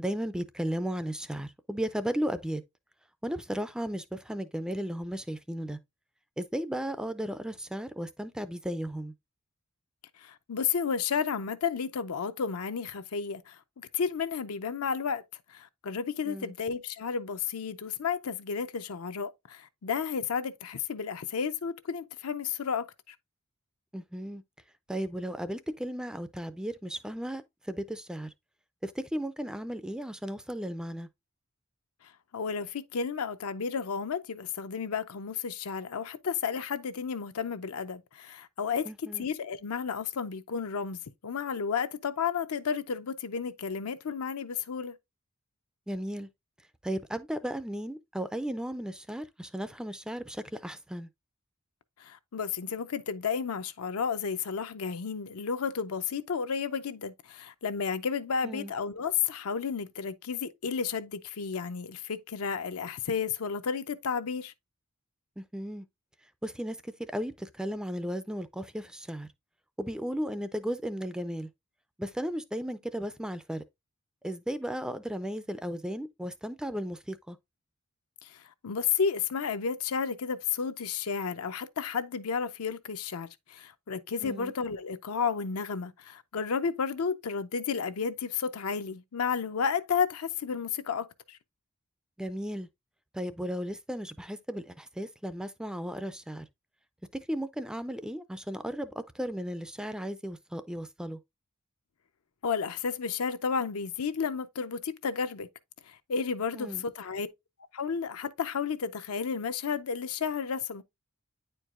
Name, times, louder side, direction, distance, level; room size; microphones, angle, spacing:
voice 1, 0.0-2.6 3.2-5.8 6.4-9.1 16.3-16.5 23.9-24.4 24.9-28.3 28.8-31.1 38.9-39.2 45.9-46.3 46.8-51.1 58.4-58.7 65.4-65.9 66.4-69.3 69.8-71.5 72.0-73.6 74.2-77.4 84.2-84.5 92.2-92.7 93.1-96.5 97.3-101.2 106.5-106.8, equal, 5° right, 0.3 m, -35 dB
voice 2, 10.2-13.6 13.9-15.2 15.5-23.1 32.3-38.9 39.2-44.9 52.0-64.5 78.6-91.4 102.4-105.5 106.1-107.3 107.7-110.8, left 6 dB, 75° left, 0.6 m, -32 dB
9.2 x 4.6 x 2.4 m
head